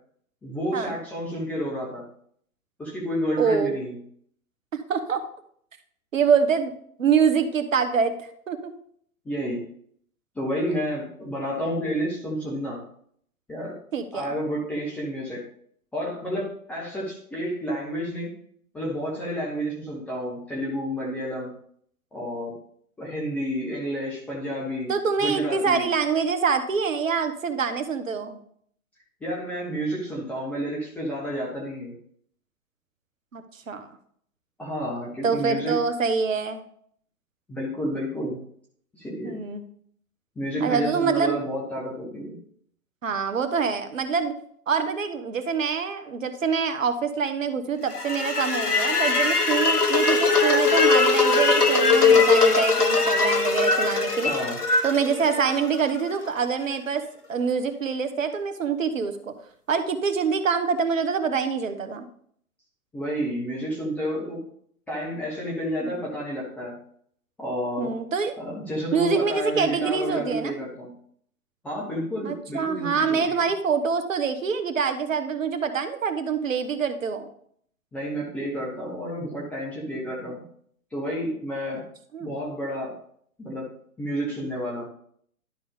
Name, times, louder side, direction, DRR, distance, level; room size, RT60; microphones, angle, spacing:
voice 1, 0.4-2.0 2.8-3.9 9.2-9.6 10.4-12.8 13.5-13.7 14.1-15.4 15.9-18.3 18.7-21.5 22.1-22.5 23.0-24.9 25.2-25.8 29.2-31.9 34.6-35.8 37.5-38.4 39.0-39.4 40.4-42.3 54.2-54.6 62.9-64.4 64.9-66.7 67.4-67.9 68.4-70.9 71.6-73.4 77.9-80.4 80.9-81.8 82.2-82.9 83.4-83.7 84.0-84.9, equal, 5° left, -6 dB, 0.6 m, -30 dB
voice 2, 3.4-3.8 4.7-5.2 6.1-6.7 7.0-8.7 13.9-14.3 24.9-28.4 33.3-33.9 35.2-36.6 39.2-39.6 40.6-41.4 43.0-44.3 44.7-54.3 54.8-57.0 57.3-59.3 59.7-62.1 65.8-66.0 67.8-68.4 68.9-70.5 72.2-77.3 82.1-82.3, right 5 dB, 60° right, 9 dB, 1.2 m, -25 dB
sound 1, 47.9-56.0, left 4 dB, 80° left, 1.4 m, -21 dB
11.5 x 5.4 x 3.4 m, 0.63 s
figure-of-eight pair, 125°, 45 cm